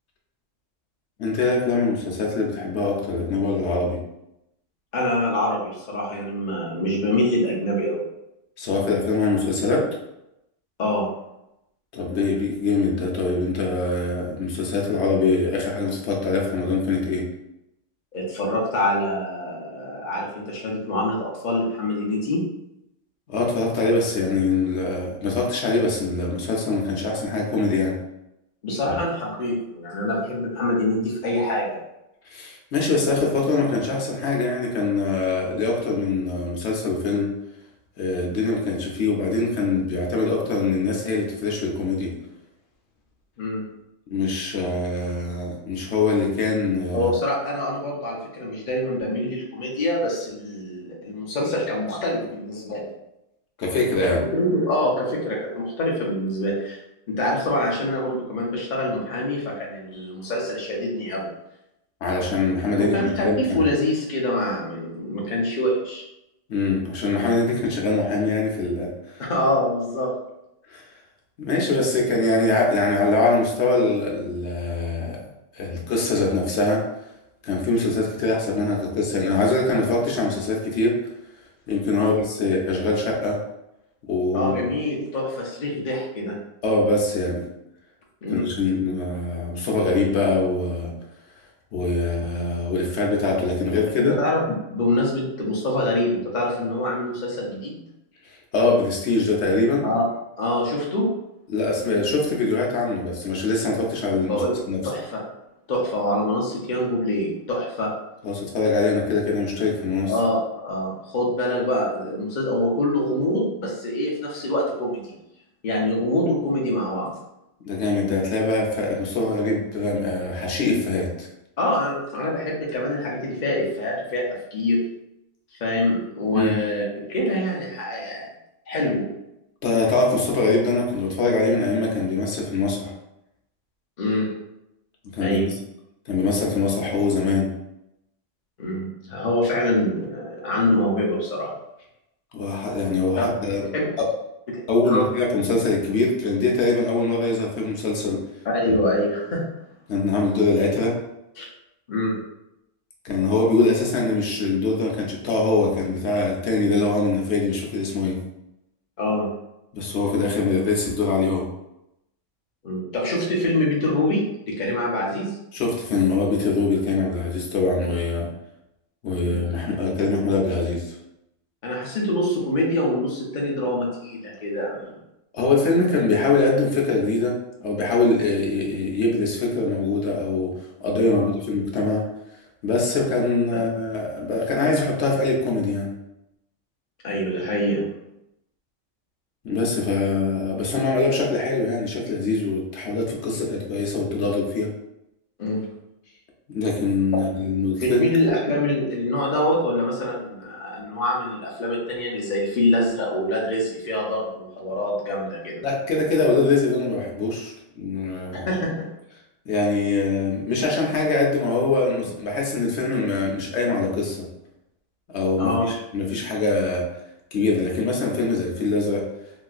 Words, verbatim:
انت ايه الافلام والمسلسلات اللي بتحبها اكتر، الاجنبي ولا العربي؟ انا العربي الصراحه يعني ما مش بميل للاجنبي قوي. سواء في الافلام والمسلسلات. اه. طب ليه ليه جامد ده؟ طيب انت المسلسلات العربي اخر حاجه اتفرجت عليها في رمضان كانت ايه؟ اتفرجت على، عارف انت شهاده معامله اطفال لمحمد هنيدي. اه اتفرجت عليه، بس يعني ال- ما اتفرجتش عليه، بس المسلسل ما كانش احسن حاجه كوميدي يعني. بصراحه انا حبيته، يعني انا بحب محمد هنيدي في اي حاجه. ماشي، بس اخر فتره ما كانش احسن حاجه يعني، كان آه، ليه اكتر من آه، مسلسل وفيلم. آه، الدنيا ما كانش فيه، وبعدين كان بيعتمد اكتر ان الناس هي اللي تفرش في الكوميديا. امم. مش آه، مش هو اللي كان. هو بصراحه انا انا برضه على فكره مش دايما بميل للكوميديا، بس ال- المسلسل كان مختلف بالنسبه لي. كفكره كانت يعني. فكرته اه كفكره كانت مختلفه بالنسبه لي. انت عارف طبعا عشان انا برضو كمان بشتغل محامي، فكان المسلسل شاددني قوي. علشان محمد هنيدي وكان كان شغال خفيف محامي. ولذيذ كده، ما ما كانش وحش. امم عشان محمد هنيدي كان شغال محامي يعني في ال... اه بالظبط. ماشي، بس كان يعني ع- يعني على على مستوى ال... ال... القصة ذات نفسها. كان في مسلسلات كتير أحسن منها كقصة، يعني أنا عايز أقول لك أنا ما اتفرجتش على مسلسلات كتير. يمكن هو اه. بس أشغال شقة. و اه جميل، تحفة، صريخ ضحك ده. اه بس يعني كان امم. عشان آه، مصطفى غريب بقى و... و... والإفيهات بتاعته، لكن غير انت كده. تعرف، بمناسبة مصطفى غريب، انت تعرف ان هو عامل مسلسل جديد؟ اه برستيج ده تقريبا. اه. اه شفته. لا اسمع، شفت فيديوهات عنه بس مش لسه ما اتفرجتش على بقول لك المسلسل نفسه. تحفة. تحفة، وعلى منصة يانجو بلاي تحفة. خلاص اتفرج عليه، انا كده كده مشترك في المنصة. اه. اه خد بالك بقى، المسلسل هو كله غموض، بس ايه في نفس الوقت كوميدي. يعني غموض وكوميدي مع بعض. ده جامد، ده هتلاقي بقى ف- مصطفى غريب آه، حشيق افيهات. اه انا انا بحب كمان الحاجات اللي فيها افيهات وفيها تفكير، فاهم امم وكده يعني ح- حلو. تعرف مصطفى غريب ده انا كنت بتفرج عليه من ايام ما كان بيمثل في المسرح. امم. كان ايوه. بيمثل كان بيمثل في المسرح هو زمان. امم هو فعلا عنده موهبة بصراحة. هو ح- يعني هو طب حتى بتحب أ- بت... اول ما اه. طلع في مسلسل الكبير كان دي تقريبا اول مرة يظهر في المسلسل. ايوه ايوه. كان عامل دور العترة. امم. كان هو بيقول اساسا ان مش الدور ده ما كانش بتاعه، هو كان بتاع التاني ده اللي هو عامل النفادي، مش فاكر اسمه ايه. اه. بس هو في الاخر رسي الدور عليه هو. مم. طب شفت فيلم بيت الروبي لكريم عبد العزيز؟ شفت فيلم اه بيت الروبي كان عبد العزيز طبعا، و... ومحمود كريم محمود عبد العزيز. انا حسيته نص كوميديا والنص التاني دراما تقيلة كده. هو الفيلم كان بيحاول يقدم فكرة جديدة، أو بيحاول ي- ي- يبرز فكرة موجودة أو قضية موجودة اه. في المجتمع. بس كان كان عايز يحطها في قالب كوميدي يعني. ايوه دي حقيقة. بس ف بس هم عملوها بشكل حلو يعني، شكل لذيذ، والتحولات في القصة كانت كويسة والتدرج فيها. مم. لكن الفيلم بتميل للافلام ال- النوع دوت، ولا مثلا انواع من الافلام التانية اللي زي الفيل الازرق وولاد رزق فيها ضرب وحوارات جامدة كده؟ لا كده كده ولاد رزق ده أنا ما بحبوش. يعني مش عشان حاجة قد ما هو المس- بحس إن الفيلم ما- مش قايم على قصة، او اه. مفيش مفيش حاجه كبيره. لكن مثلا فيلم زي الفيل الازرق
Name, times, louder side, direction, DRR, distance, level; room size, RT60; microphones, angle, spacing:
voice 1, 1.2-4.0 8.6-9.8 11.9-17.3 23.3-28.0 28.9-29.0 32.3-37.3 38.0-42.1 44.1-47.1 53.6-54.2 62.0-63.0 63.2-63.7 66.5-69.2 70.7-70.8 71.4-75.2 75.5-76.9 77.4-81.0 81.7-83.4 84.0-84.7 86.6-87.5 88.3-90.9 91.7-94.1 98.2-99.9 101.5-104.8 108.2-110.1 117.6-121.3 126.3-126.6 129.6-132.9 135.0-135.5 136.1-137.5 142.3-143.6 144.7-148.2 149.9-151.0 153.0-158.2 159.7-161.5 165.5-168.3 169.0-171.0 175.3-182.0 182.6-185.9 189.4-194.7 196.5-198.0 205.6-208.5 209.5-214.3 215.1-216.9 217.3-219.0, left 3 dB, 70° left, -1 dB, 1.0 m, -23 dB
voice 2, 4.9-8.0 10.8-11.1 18.1-22.5 28.6-31.8 43.4-43.7 46.9-52.9 54.0-56.8 57.1-61.3 62.9-66.0 69.2-70.1 82.0-82.1 84.3-86.4 88.2-88.5 94.2-97.8 99.8-100.0 100.4-101.1 104.2-104.5 104.8-105.2 105.7-107.9 110.1-115.1 115.6-117.2 121.6-124.8 125.6-128.3 128.7-129.1 134.0-134.3 135.2-135.5 138.6-141.5 143.2-143.3 143.7-143.9 144.5-145.1 148.4-149.5 151.4-151.5 151.9-152.2 159.0-159.3 162.6-165.4 169.2-169.4 171.6-174.8 181.1-181.3 187.0-187.9 195.4-195.7 197.8-205.6 208.3-208.9 215.4-215.6, left 1 dB, 45° left, -3 dB, 0.7 m, -25 dB
3.0 x 2.8 x 2.4 m, 0.86 s
omnidirectional pair, 1.2 m